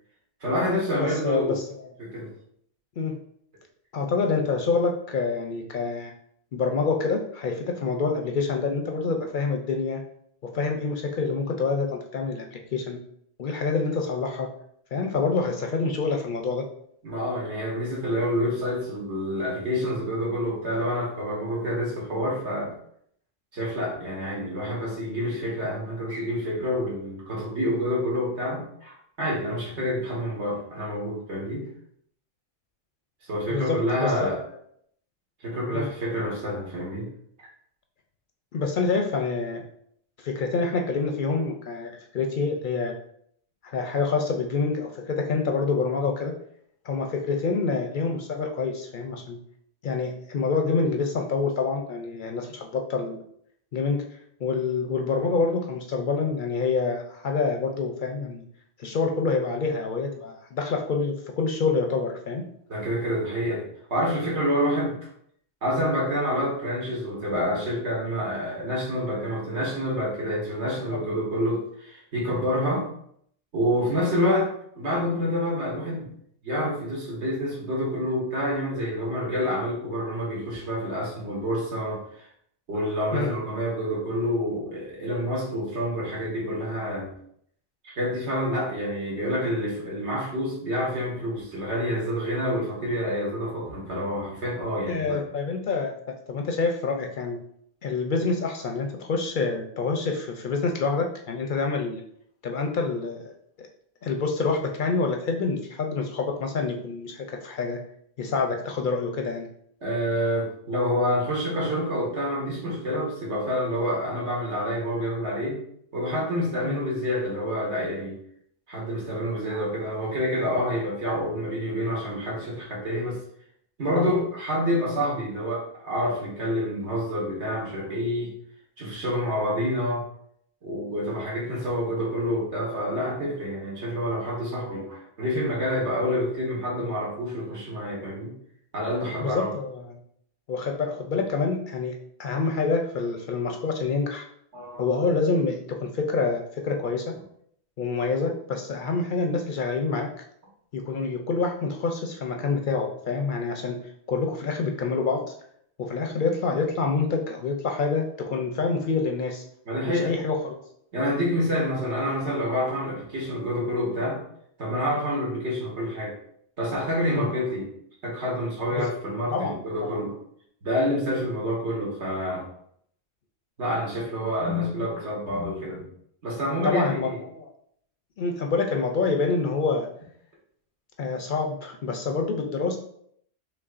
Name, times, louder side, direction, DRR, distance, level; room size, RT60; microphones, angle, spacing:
voice 1, 0.4-1.6 2.0-2.3 17.0-22.7 23.5-31.7 33.3-34.4 35.4-37.1 62.7-63.6 63.9-65.0 65.6-72.9 73.5-74.5 74.8-76.1 76.4-82.3 82.7-87.1 87.8-95.2 109.8-115.6 115.9-118.2 118.7-123.2 123.8-128.3 128.8-130.0 130.6-138.4 138.7-139.5 144.5-144.9 159.7-160.2 160.9-164.2 164.6-166.1 166.6-167.7 168.0-170.2 170.6-172.5 173.6-175.8 176.2-177.2, equal, 85° right, -3 dB, 1.8 m, -28 dB
voice 2, 0.9-1.6 3.0-3.2 3.9-6.1 6.5-10.0 10.4-13.0 13.4-14.5 14.9-16.6 33.5-34.4 35.7-35.9 38.5-39.6 40.2-42.9 43.6-46.3 46.8-49.4 49.8-53.2 53.7-54.0 54.4-58.4 58.8-62.4 70.7-71.1 83.1-83.3 94.9-95.9 96.3-97.4 97.8-102.0 102.4-103.3 103.6-103.7 104.0-107.8 108.2-109.5 116.6-116.8 124.0-124.1 139.2-140.0 140.5-141.9 142.2-144.3 144.8-147.1 147.8-150.1 150.7-153.8 154.1-155.3 155.8-159.4 159.8-160.6 167.1-167.3 168.8-168.9 169.3-170.1 176.6-177.5 178.2-179.9 181.0-182.8, left 4 dB, 60° left, 3 dB, 0.6 m, -27 dB
5.5 x 3.3 x 2.5 m, 0.67 s
omnidirectional pair, 1.1 m